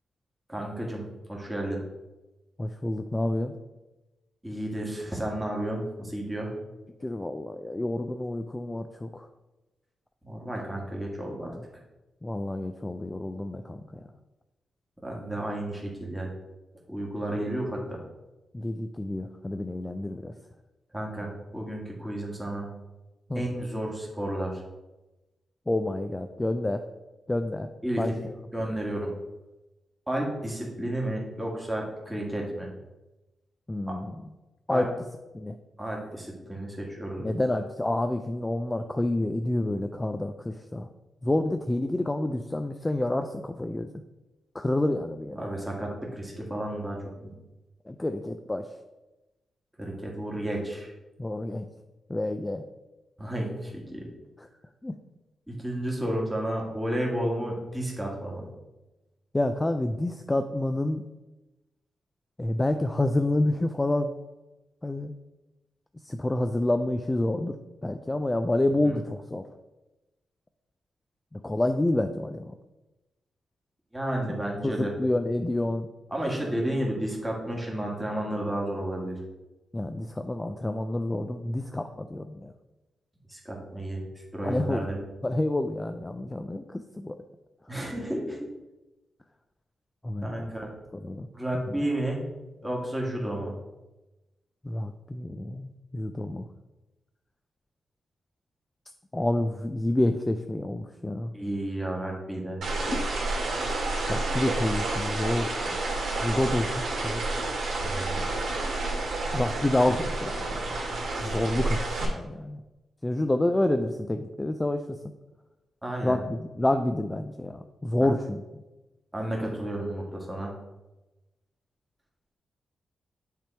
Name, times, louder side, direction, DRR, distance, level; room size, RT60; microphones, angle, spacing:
voice 1, 0.5-1.0 1.3-1.8 4.4-6.5 10.2-11.5 15.0-16.3 16.9-18.0 20.9-22.7 23.3-24.6 27.8-28.1 28.5-29.1 30.1-32.7 33.9-34.0 34.7-34.9 35.8-37.3 45.4-47.3 49.8-50.9 53.2-54.1 55.5-58.5 68.8-69.0 73.9-74.9 76.1-79.2 83.3-84.0 84.3-85.0 87.7-88.5 90.2-90.7 91.3-92.2 92.6-93.5 101.3-102.6 107.8-108.2 115.8-116.2 118.0-118.1 119.1-120.5, right 1 dB, 5° right, -2 dB, 1.7 m, -32 dB
voice 2, 2.6-3.6 7.0-9.3 11.4-11.6 12.2-14.1 18.5-20.3 23.3-23.4 25.7-26.9 27.3-27.7 28.0-28.3 33.7-34.2 34.7-34.9 35.3-35.6 37.2-40.9 41.2-43.9 44.5-45.4 47.9-48.7 51.2-51.7 52.1-52.6 54.4-54.5 54.8-54.9 59.3-61.0 62.4-64.1 64.8-65.1 66.0-69.4 71.3-72.5 74.3-74.4 74.6-75.9 79.7-82.5 84.4-84.9 85.2-87.2 90.0-90.5 90.9-91.3 91.5-91.7 94.6-96.5 99.1-101.3 104.1-105.6 106.2-107.2 109.3-110.6 111.2-112.6 113.0-115.0 116.0-118.6, left 1 dB, 15° left, 7 dB, 0.4 m, -28 dB
sound 1, 102.6-112.0, right 2 dB, 80° right, 2.2 m, -30 dB
7.7 x 3.4 x 4.4 m, 1.0 s
cardioid pair, 80°, 0 cm